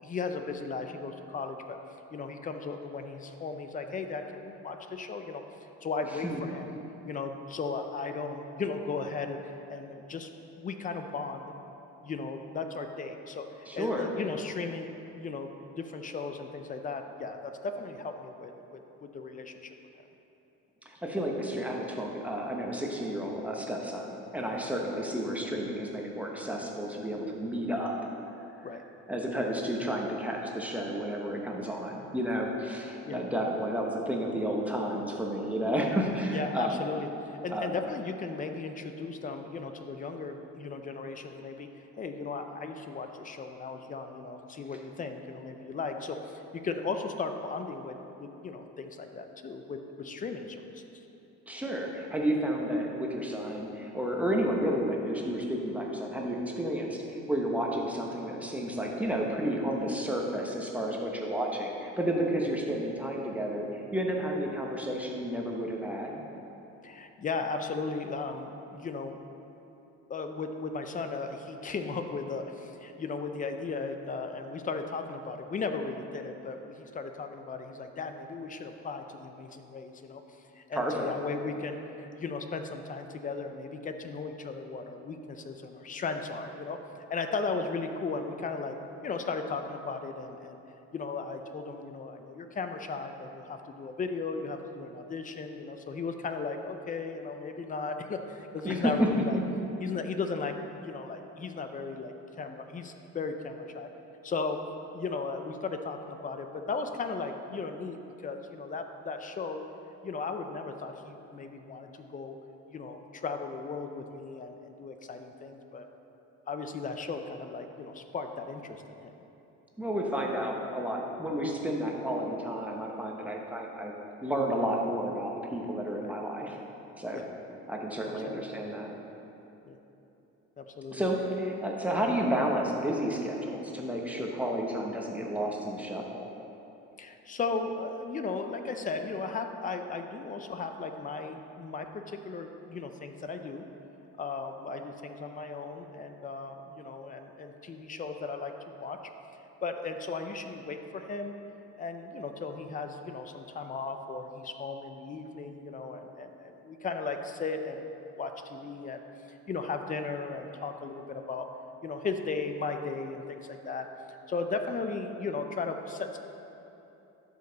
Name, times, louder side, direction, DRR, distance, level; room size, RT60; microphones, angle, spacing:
voice 1, 0.0-1.8 2.1-5.4 5.8-6.8 7.0-10.3 10.6-11.5 12.0-14.9 15.1-19.7 28.6-28.8 33.1-33.2 36.3-50.8 66.8-69.2 70.1-80.2 80.5-86.8 87.1-88.8 89.0-90.6 90.9-99.4 99.8-100.5 100.8-103.9 104.2-104.6 104.9-109.6 110.0-112.4 112.7-115.9 116.5-119.2 126.0-126.1 127.1-127.3 128.2-128.5 129.7-129.8 130.6-131.0 137.0-143.6 144.2-148.5 148.8-149.0 149.6-151.3 151.8-157.9 158.2-159.0 159.3-161.5 161.8-166.2, left 4 dB, 30° left, 7 dB, 0.5 m, -36 dB
voice 2, 13.7-14.1 20.8-28.0 29.1-36.8 37.5-37.7 51.5-57.0 57.3-66.2 80.7-81.1 98.6-99.1 99.6-99.7 119.8-123.9 124.2-126.6 127.0-127.2 127.7-128.9 130.9-136.3, equal, 5° right, -1 dB, 0.9 m, -31 dB
12.0 x 5.3 x 3.9 m, 2.9 s
cardioid pair, 130°, 29 cm